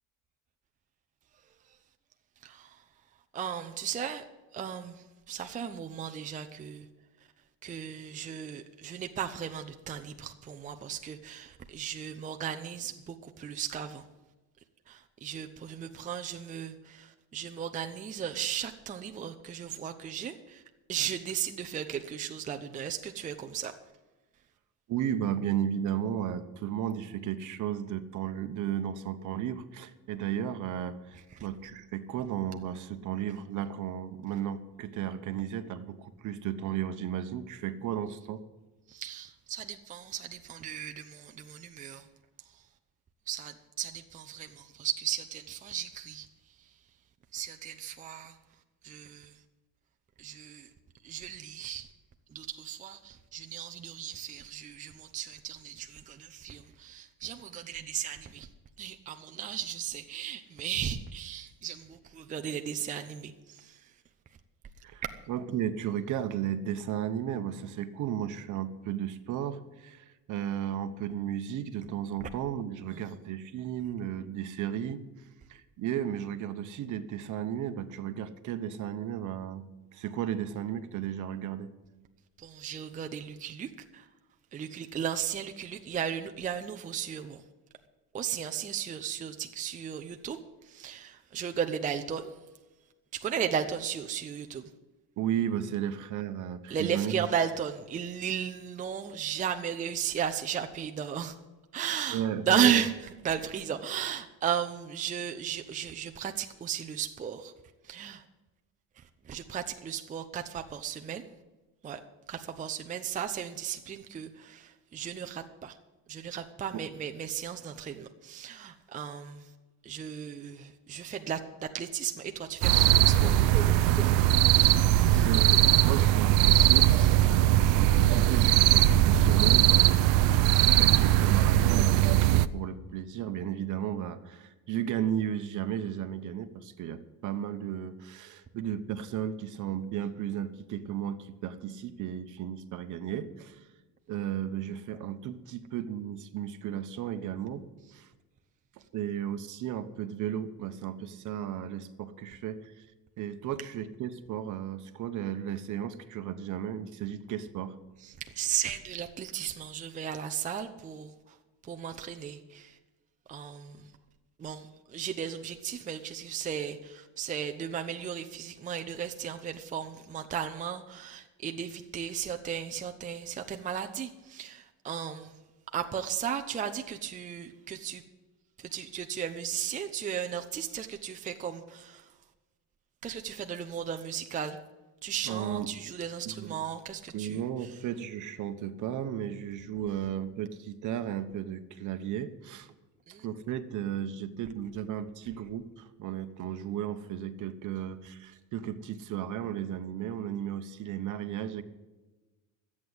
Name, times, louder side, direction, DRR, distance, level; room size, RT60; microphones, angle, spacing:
voice 1, 2.4-2.8 3.3-4.2 4.5-6.9 7.6-14.0 14.9-20.6 20.9-23.7 38.9-42.0 43.3-46.3 47.3-48.4 48.8-49.3 50.2-50.7 51.0-51.9 52.3-58.5 58.8-63.8 82.4-84.0 84.5-87.4 88.1-92.3 93.1-94.7 96.7-101.3 101.7-102.9 103.2-107.5 107.8-108.2 109.3-111.3 111.8-112.0 112.3-115.8 116.1-119.5 119.8-123.4 158.0-161.4 161.7-162.8 163.3-163.8 164.4-175.3 175.7-178.0 178.6-182.1 183.0-184.6 185.0-187.4 193.1-193.3, right 8 dB, 20° right, 6 dB, 0.6 m, -35 dB
voice 2, 24.9-38.4 64.8-79.7 79.9-81.7 95.2-97.3 102.1-102.8 116.7-116.9 125.2-125.6 125.8-127.1 127.7-143.7 144.1-147.7 147.9-148.1 148.9-152.9 153.2-157.8 185.3-185.7 186.2-186.6 187.1-192.7 193.2-201.6, right 10 dB, 55° right, 10 dB, 1.0 m, -34 dB
sound 1, 122.2-128.1, right 2 dB, 5° left, 3.2 m, -44 dB
sound 2, 122.6-132.5, right 14 dB, 85° right, 0.6 m, -21 dB
13.0 x 8.6 x 7.9 m, 1.2 s
cardioid pair, 155°, 37 cm